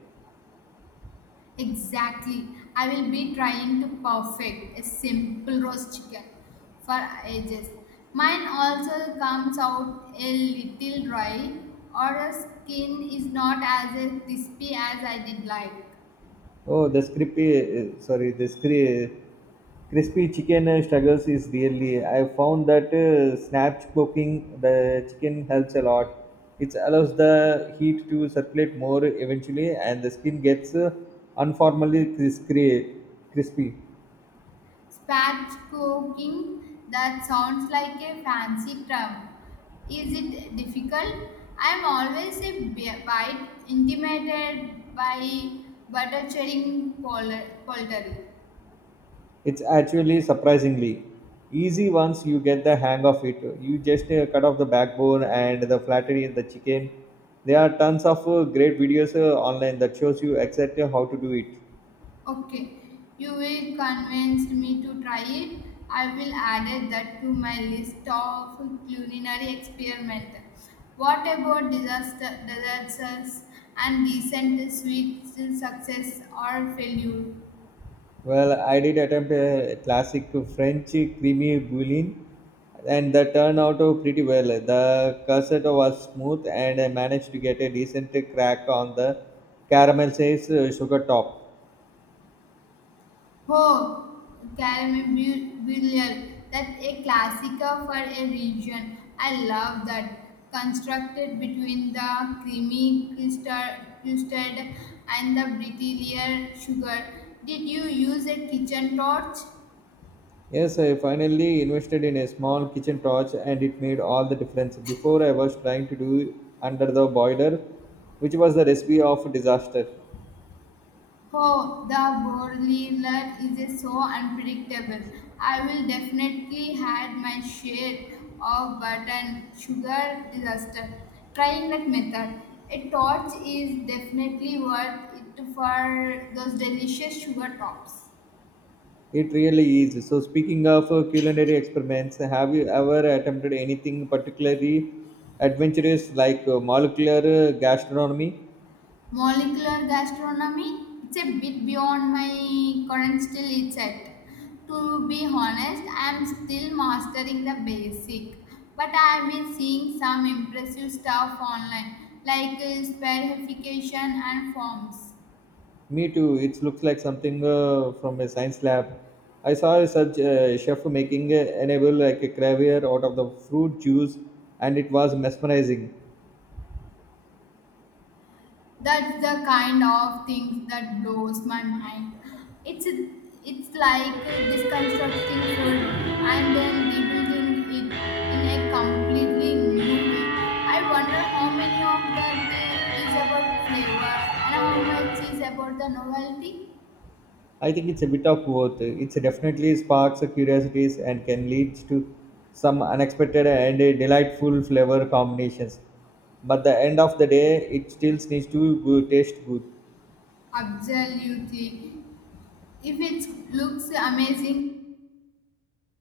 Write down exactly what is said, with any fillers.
Exactly. I will be trying to perfect a simple roast chicken for ages. Mine also comes out a little dry or a skin is not as a crispy as I did like. Oh, the crispy, uh, sorry, the scri- crispy chicken uh, struggles is really. I found that uh, snap cooking the chicken helps a lot. It allows the heat to circulate more eventually, and the skin gets uh, unformally crispy. Crispy. Spatchcoking, that sounds like a fancy term. Is it difficult? I am always a bit intimidated by butter churning pol- poultry. It's actually surprisingly easy once you get the hang of it. You just uh, cut off the backbone and the flattery in the chicken. There are tons of uh, great videos uh, online that shows you exactly how to do it. Okay, you will convince me to try it. I will add that to my list of culinary experiment. What about disaster, disasters and recent sweet success or failure? Well, I did attempt a classic French creamy bouillon, and that turned out uh, pretty well. The cassette was smooth, and I managed to get a decent crack on the caramel size uh, sugar top. Oh, caramel that's a classic for a region. I love that. Constructed between the creamy custard, custard and the brittle sugar. Did you use a kitchen torch? Yes, I finally invested in a small kitchen torch and it made all the difference. Before I was trying to do under the boiler, which was the recipe of disaster. Oh, the boiler is a so unpredictable. I will definitely had my share of button sugar disaster. Trying that method. A torch is definitely worth it for those delicious sugar tops. It really is. So speaking of uh, culinary experiments, have you ever attempted anything particularly adventurous like uh, molecular uh, gastronomy? Molecular gastronomy, it's a bit beyond my current skill set. To be honest, I am still mastering the basic, but I have been seeing some impressive stuff online, like uh, spherification and forms. Me too. It looks like something uh, from a science lab. I saw such a chef making a enable like a caviar out of the fruit juice, and it was mesmerizing. That's the kind of things that blows my mind. It's it's like disconstructing food and then rebuilding it in a completely new way. I wonder how many of that uh, is about flavor and how much is about the novelty. I think it's a bit of both. It's definitely sparks curiosities and can lead to some unexpected and delightful flavor combinations. But the end of the day, it still needs to go- taste good. Absolutely. If it looks amazing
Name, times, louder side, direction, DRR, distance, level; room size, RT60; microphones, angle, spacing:
voice 1, 1.6-6.2 6.9-7.7 8.1-11.5 11.9-12.4 12.7-15.7 35.1-35.4 35.7-36.4 36.9-39.2 39.9-41.2 41.6-43.4 43.7-45.5 45.9-48.1 62.3-65.5 65.9-70.3 71.0-73.2 73.8-75.1 75.4-76.1 76.3-77.3 93.5-93.9 94.4-96.2 96.5-98.9 99.2-100.1 100.5-103.8 104.0-109.4 114.9-115.0 121.3-130.9 131.3-132.3 132.7-137.8 141.2-141.3 149.1-150.7 151.1-154.0 154.3-158.2 158.5-164.9 178.8-183.0 183.4-187.9 188.3-196.5 210.5-212.0 212.8-214.6, left 7 dB, 55° left, 8 dB, 2.3 m, -26 dB
voice 2, 16.7-19.1 19.9-26.1 26.6-30.9 31.4-32.9 33.3-33.7 49.4-51.0 51.5-56.9 57.5-61.4 78.2-82.1 82.8-89.2 89.7-91.3 110.5-116.3 116.6-117.6 118.2-119.9 139.1-144.9 145.4-148.3 165.9-168.9 169.4-174.1 174.6-175.9 197.6-202.1 202.6-205.8 206.4-209.6, right 1 dB, 5° right, 15 dB, 0.4 m, -21 dB
sound 1, 184.1-195.3, equal, 20° right, 7.8 m, -26 dB
19.0 x 12.0 x 6.4 m, 1.2 s
hypercardioid pair, 55°, 49 cm